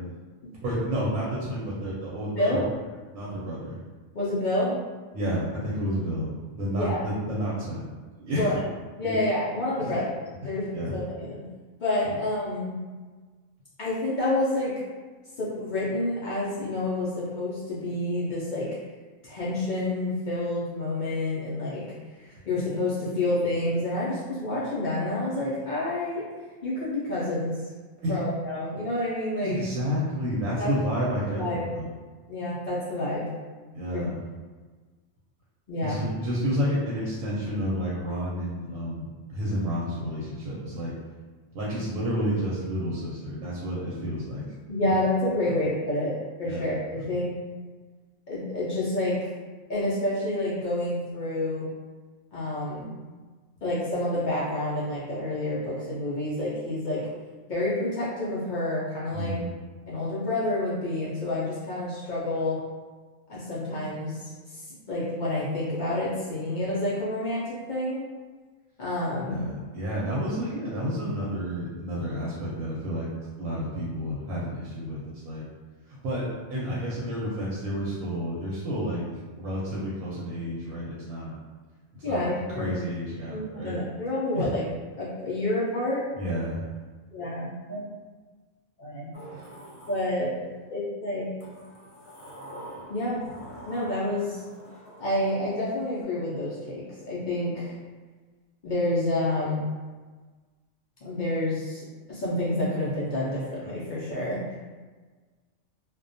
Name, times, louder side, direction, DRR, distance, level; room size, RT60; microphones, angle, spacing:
voice 1, 0.6-2.6 3.1-3.8 5.1-7.9 8.2-8.6 9.0-9.2 9.8-9.9 10.7-11.0 28.0-28.2 29.4-31.9 33.7-34.1 35.8-40.9 41.5-44.4 44.8-44.9 46.4-46.7 59.1-59.4 69.3-73.1 73.4-75.4 75.9-79.0 79.4-81.3 81.9-83.8 84.3-84.5 86.2-86.7, equal, 85° right, -7 dB, 1.0 m, -30 dB
voice 2, 4.1-4.7 6.7-7.0 8.4-8.6 9.0-11.4 11.8-12.8 13.8-14.8 15.4-18.8 19.2-21.9 22.2-26.3 26.6-27.6 28.1-29.6 30.6-30.7 31.0-31.1 31.4-31.7 32.3-33.3 35.7-36.0 44.7-47.4 48.3-49.3 49.7-51.7 52.3-52.9 53.6-57.1 57.5-59.4 59.9-62.6 63.3-64.6 64.9-68.0 68.8-69.5 82.0-82.8 83.3-84.6 85.0-86.0 87.1-87.8 88.8-89.1 89.9-90.4 90.7-91.3 92.9-93.2 93.7-94.4 95.0-97.8 98.6-99.7 101.0-104.4, left 1 dB, 70° left, -8 dB, 0.4 m, -28 dB
Sliding door, 89.1-90.6 91.4-96.0, right 1 dB, 55° left, 0.8 m, -46 dB
2.3 x 2.1 x 2.6 m, 1.4 s
omnidirectional pair, 1.4 m